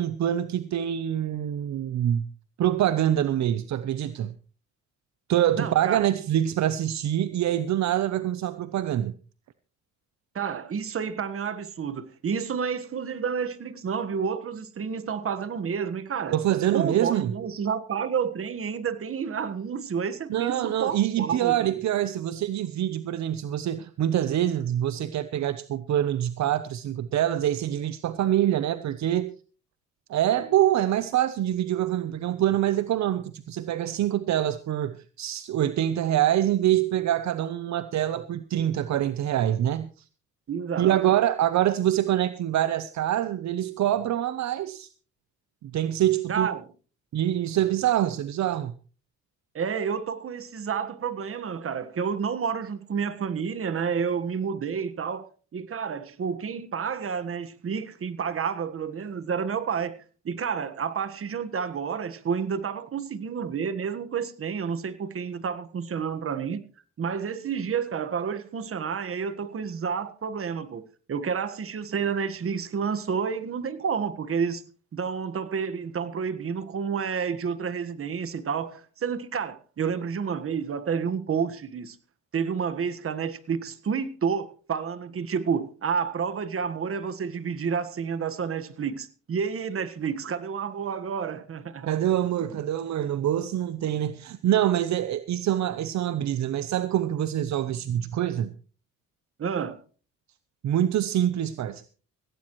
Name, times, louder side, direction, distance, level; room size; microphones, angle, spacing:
voice 1, 0.0-2.2 2.6-4.3 5.3-9.1 16.3-17.3 20.3-29.3 30.1-40.0 40.8-44.9 45.6-46.5 47.1-48.7 91.9-98.5 100.6-101.8, right 11 dB, 65° right, 0.9 m, -25 dB
voice 2, 5.6-6.0 10.3-16.4 16.7-21.8 40.5-41.0 46.3-46.6 49.5-66.6 67.0-74.6 74.9-82.0 82.3-91.9 99.4-99.8, right 6 dB, 45° right, 1.5 m, -30 dB
17.5 x 16.5 x 3.1 m
cardioid pair, 90°, 30 cm